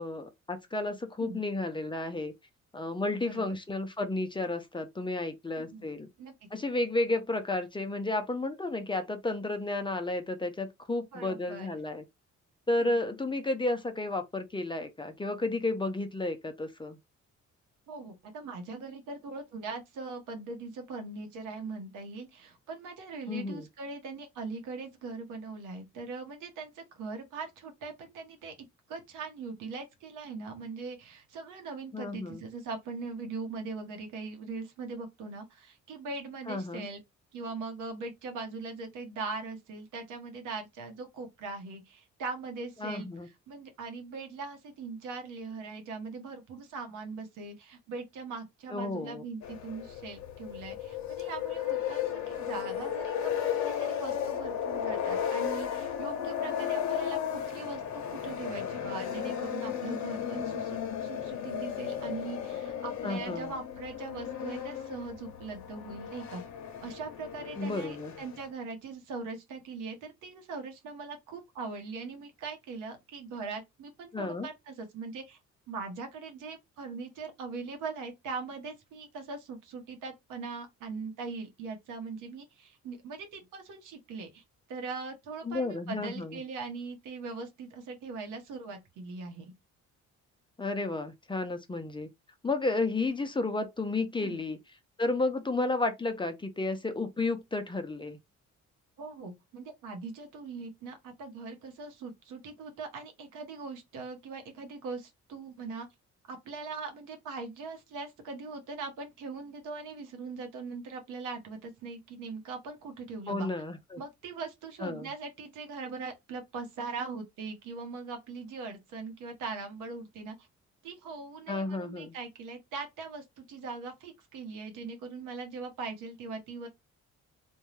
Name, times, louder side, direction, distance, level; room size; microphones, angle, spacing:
voice 1, 0.0-2.3 2.7-6.1 6.5-12.0 12.7-17.0 23.3-23.7 31.9-32.4 36.5-36.9 42.8-43.3 48.7-49.2 63.0-63.5 67.6-68.1 74.1-74.5 85.4-86.4 90.6-92.1 92.4-94.6 95.0-98.2 113.3-114.0 114.8-115.1 121.5-122.1, left 2 dB, 15° left, 0.5 m, -32 dB
voice 2, 3.2-3.6 5.5-5.9 6.2-6.3 11.1-11.7 12.8-13.0 17.9-37.0 37.3-66.4 66.8-75.4 75.7-84.4 84.7-89.5 94.2-94.4 99.0-105.9 106.3-113.5 114.0-120.5 120.8-126.7, right 4 dB, 85° right, 1.0 m, -41 dB
sound 1, 49.4-68.5, left 9 dB, 65° left, 0.7 m, -35 dB
2.6 x 2.2 x 3.1 m
cardioid pair, 90°, 30 cm